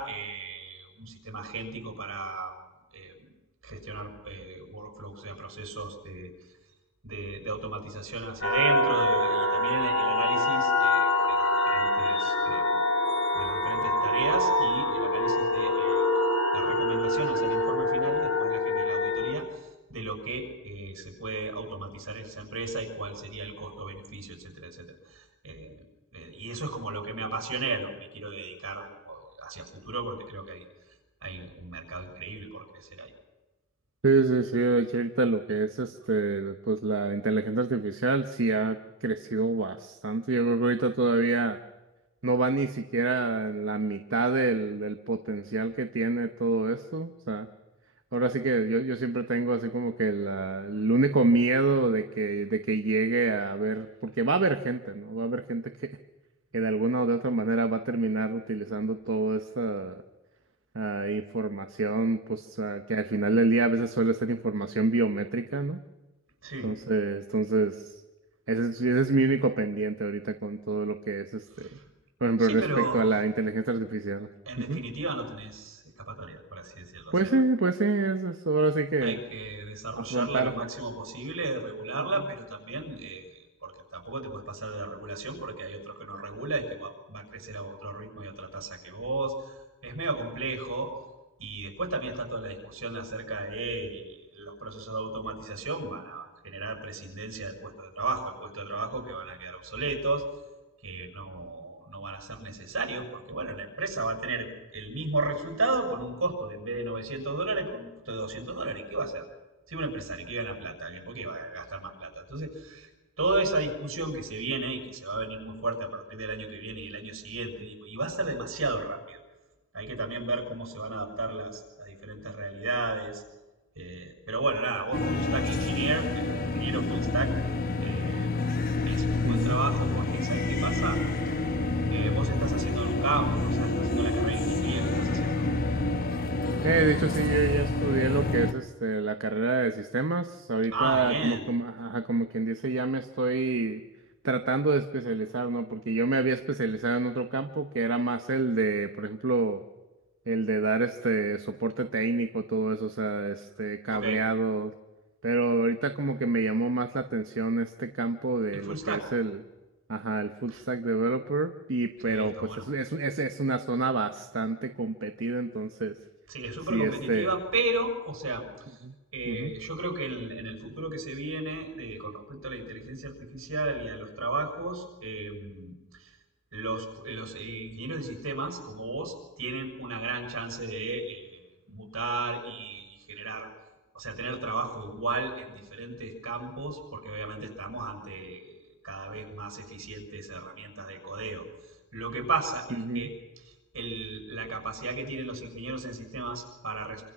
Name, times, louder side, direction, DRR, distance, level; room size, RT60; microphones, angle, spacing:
voice 1, 0.0-2.5 2.9-3.1 3.6-6.3 7.0-12.7 13.3-16.1 16.5-25.8 26.1-27.9 28.1-30.6 31.2-33.1 66.4-66.7 71.6-71.9 72.4-73.0 74.5-77.4 79.0-90.9 91.4-100.2 100.8-109.3 109.7-112.9 113.2-119.2 119.7-123.2 123.7-127.3 127.8-128.5 128.8-131.0 131.9-135.4 140.7-141.4 153.9-154.2 158.5-159.1 160.5-160.6 162.0-162.6 166.3-168.8 169.1-176.1 176.5-181.4 181.7-183.5 183.9-188.5 188.8-191.4 191.9-193.1 193.7-197.0, right 3 dB, 80° right, 4 dB, 6.7 m, -34 dB
sound 1, 8.4-19.3, left 1 dB, 70° left, 4.6 m, -25 dB
voice 2, 34.0-41.6 42.2-47.5 48.1-56.0 56.5-60.0 60.7-65.8 66.6-67.9 68.5-71.8 72.2-74.3 74.7-74.8 77.1-79.2 80.0-80.5 129.2-129.6 136.6-143.8 144.2-149.6 150.3-154.7 155.2-159.4 159.9-165.9 166.7-167.3 168.8-168.9 169.3-169.5 192.8-193.1, right 3 dB, 65° right, 7 dB, 1.0 m, -27 dB
sound 2, 124.9-138.5, left 2 dB, 45° left, 1.3 m, -28 dB
26.5 x 26.0 x 6.1 m, 1.1 s
head